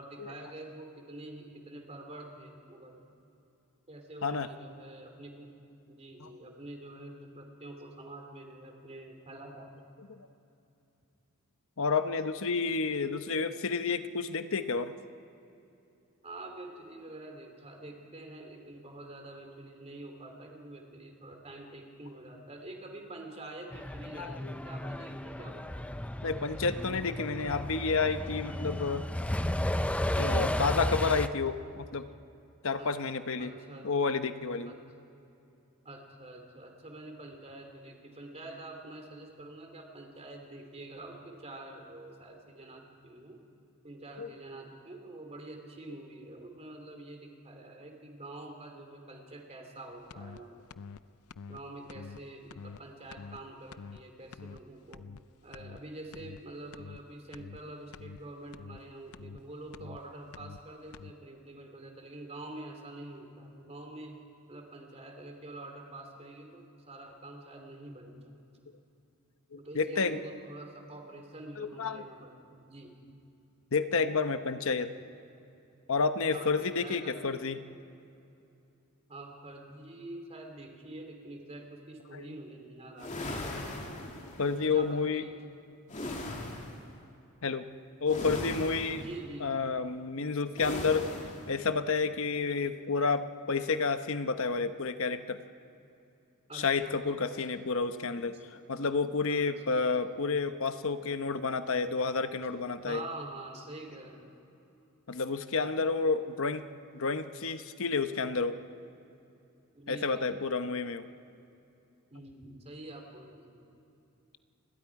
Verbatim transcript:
दिखाया गया वो कितने ही कितने परवड़ थे मुगल, कैसे हाँ ना। उन्होंने जो है अपनी जी अपने जो है विपत्तियों को समाज में जो है अपने फैला करते थे। और आपने दूसरी दूसरी वेब सीरीज ये कुछ देखते हैं क्या आप? हाँ वेब सीरीज वगैरह देखा देखते हैं, लेकिन बहुत ज्यादा वेब सीरीज नहीं हो पाता क्योंकि वेब सीरीज थोड़ा टाइम टेकिंग हो जाता है। एक अभी पंचायत रिलीज हुई थी, आपने देखी क्या वो? नहीं, पंचायत तो नहीं देखी मैंने। आप भी ये आई थी मतलब ताज़ा खबर आई थी वो, मतलब चार पाँच महीने पहले। अच्छा वो वाली देखने वाली। अच्छा अच्छा अच्छा अच्छा मैंने पंचायत भी देखी। पंचायत आप मैं सजेस्ट करूंगा कि आप पंचायत देखिएगा, उसके चार अ, शायद सीजन आ चुके हैं, तीन चार सीजन आ चुके हैं, तो वो बड़ी अच्छी मूवी है। उसमें मतलब ये दिखाया है कि गांव का जो है कल्चर कैसा होता है, मतलब गांव में कैसे मतलब पंचायत काम करती है, कैसे लोगों को अ, अभी जैसे मतलब अभी सेंट्रल और स्टेट गवर्नमेंट हमारे यहाँ होती है, तो वो लोग तो ऑर्डर पास कर देते हैं फिर इम्प्लीमेंट हो जाता है, लेकिन गांव में ऐसा नहीं होता है। गांव में मतलब पंचायत अगर केवल ऑर्डर पास करेगी तो सारा काम शायद नहीं बनेगा, तो इसलिए देखता हमको है थोड़ा सा कॉपरेशन भी उनसे लेना पड़ता है जी। देखता है एक बार मैं पंचायत। और आपने हाँ फर्जी देखी है पंचायत क्या, आप फर्जी? हाँ फर्जी शायद देखी है, लेकिन एग्जैक्ट उसकी स्टोरी मुझे नहीं याद आ रही है। फर्जी वो क्या मूवी। बताइए? हेलो। वो फर्जी मूवी जी जी जी मीन्स उसके अंदर ऐसा बताया कि पूरा पैसे का सीन बताए वाले पूरे कैरेक्टर। शाहिद अच्छा कपूर का सीन है पूरा उसके अंदर। मतलब वो पूरे अच्छा प- पूरे पाँच सौ के नोट बनाता है, दो हज़ार के नोट बनाता है। हाँ हाँ सही कह रहे हैं। मतलब उसके अंदर वो ड्राइंग ड्राइंग की स्किल है उसके अंदर वो। जी ऐसे जी बताया जी पूरा मूवी में वो। हम्म, सही आप बोल रहे हैं।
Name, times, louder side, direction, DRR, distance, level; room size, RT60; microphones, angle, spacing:
voice 1, 0.0-3.1 3.9-5.5 5.9-9.7 16.2-25.7 32.8-32.9 33.4-34.1 34.6-34.7 35.8-43.4 43.8-50.6 51.5-55.0 55.4-64.2 64.5-68.4 69.6-73.0 76.2-77.2 79.1-83.4 84.6-85.4 88.9-89.5 96.5-97.4 99.3-100.2 102.7-104.3 109.7-110.4 112.1-113.6, right 2 dB, 30° right, 3 dB, 3.3 m, -46 dB
voice 2, 11.8-14.9 24.2-24.5 26.2-29.1 30.2-32.1 32.6-33.5 33.8-34.7 44.2-44.3 69.5-70.2 71.6-72.1 73.7-74.9 75.9-77.6 82.1-82.3 84.4-85.2 87.4-87.6 88.0-89.0 89.4-91.1 91.5-95.4 96.5-103.0 105.1-106.6 106.9-108.6 109.9-111.1, left 4 dB, 65° left, 10 dB, 1.0 m, -30 dB
Truck, 23.7-31.3, left 1 dB, 5° left, 0.5 m, -33 dB
sound 1, 50.1-50.4 50.7-51.0 51.3-51.6 51.9-52.2 52.5-52.8 53.1-53.4 53.7-54.0 54.3-54.6 54.9-55.2 55.5-55.8 56.1-56.4 56.7-57.0 57.3-57.6 57.9-58.2 58.5-58.8 59.1-59.4 59.7-60.0 60.3-60.6 60.9-61.1, left 5 dB, 85° left, 0.6 m, -46 dB
sound 2, 83.0-84.6 85.9-86.8 88.1-89.1 90.6-91.5, left 1 dB, 35° left, 2.7 m, -38 dB
29.5 x 21.5 x 4.9 m, 2.7 s
head